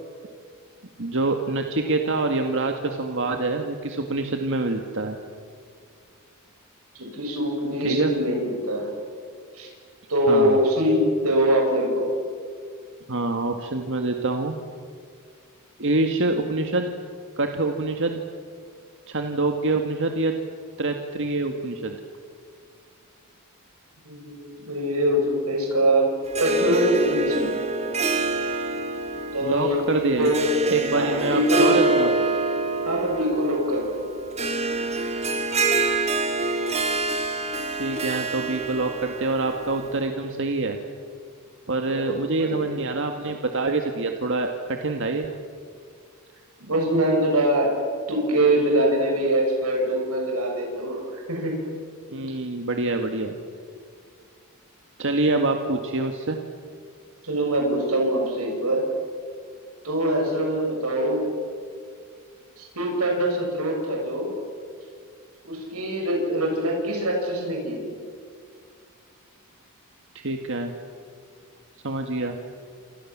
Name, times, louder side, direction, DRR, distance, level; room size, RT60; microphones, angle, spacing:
voice 1, 1.0-5.2 7.8-8.1 10.3-10.6 13.1-14.6 15.8-16.9 17.4-18.2 19.1-20.3 20.8-22.0 29.4-30.3 30.7-32.1 37.7-40.8 41.7-45.3 52.1-53.4 55.0-56.4 70.2-70.7 71.8-72.4, right 2 dB, 55° right, 4 dB, 1.9 m, -25 dB
voice 2, 7.0-8.9 9.5-9.7 10.1-12.0 24.1-26.1 26.4-27.5 29.3-30.4 30.9-32.1 32.9-34.0 41.9-42.6 46.6-47.7 48.1-51.5 57.2-58.8 59.8-61.3 62.6-64.3 65.4-68.0, right 1 dB, 80° right, 1 dB, 7.1 m, -23 dB
Harp, 26.2-40.0, right 3 dB, 30° right, 2.6 m, -26 dB
28.0 x 28.0 x 7.5 m, 2.1 s
head